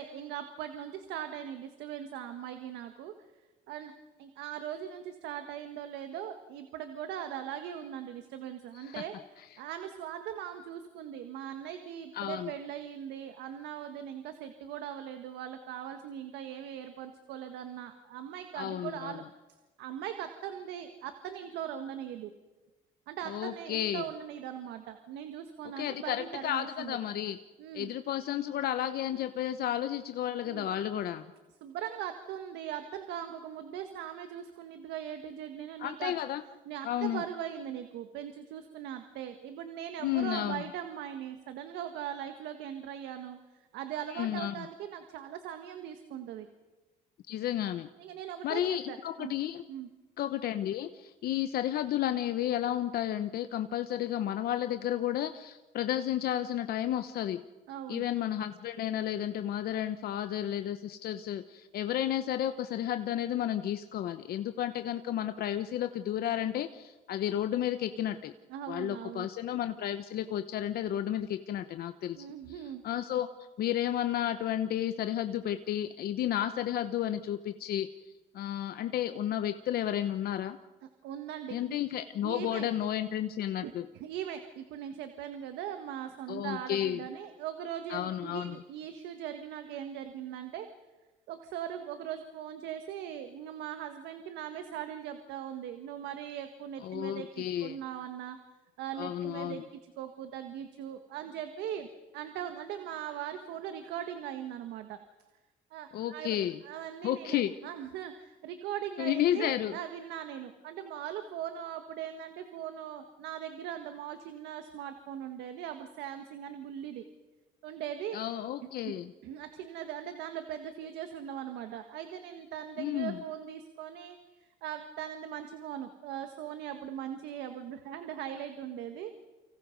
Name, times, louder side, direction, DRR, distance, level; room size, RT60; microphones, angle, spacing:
voice 1, 0.0-3.1 3.7-3.9 4.2-9.1 9.6-19.2 19.8-22.3 23.1-27.0 27.6-27.9 29.1-29.2 30.4-30.7 31.6-36.1 36.6-46.5 48.0-49.3 49.7-49.9 57.7-58.1 68.5-69.3 72.1-72.8 81.0-81.8 82.2-82.7 83.6-83.7 84.0-90.7 91.3-98.4 98.8-101.9 102.1-105.0 105.7-106.4 106.6-117.0 117.6-118.2 119.2-129.1, right 10 dB, 85° right, 7 dB, 1.6 m, -40 dB
voice 2, 12.1-12.5 18.5-19.2 23.3-24.0 25.8-27.4 27.7-31.2 35.8-36.4 36.8-37.2 40.0-40.6 44.1-44.7 47.3-47.9 48.4-49.6 50.2-57.4 57.9-68.3 68.7-73.3 73.6-77.9 78.3-80.6 81.5-83.9 86.3-87.0 87.9-88.6 96.8-97.8 99.0-99.6 105.9-106.6 107.0-107.5 109.0-109.8 118.1-119.1 122.8-123.2, left 11 dB, 65° left, 9 dB, 1.0 m, -32 dB
29.5 x 25.0 x 5.3 m, 1.2 s
cardioid pair, 110°, 17 cm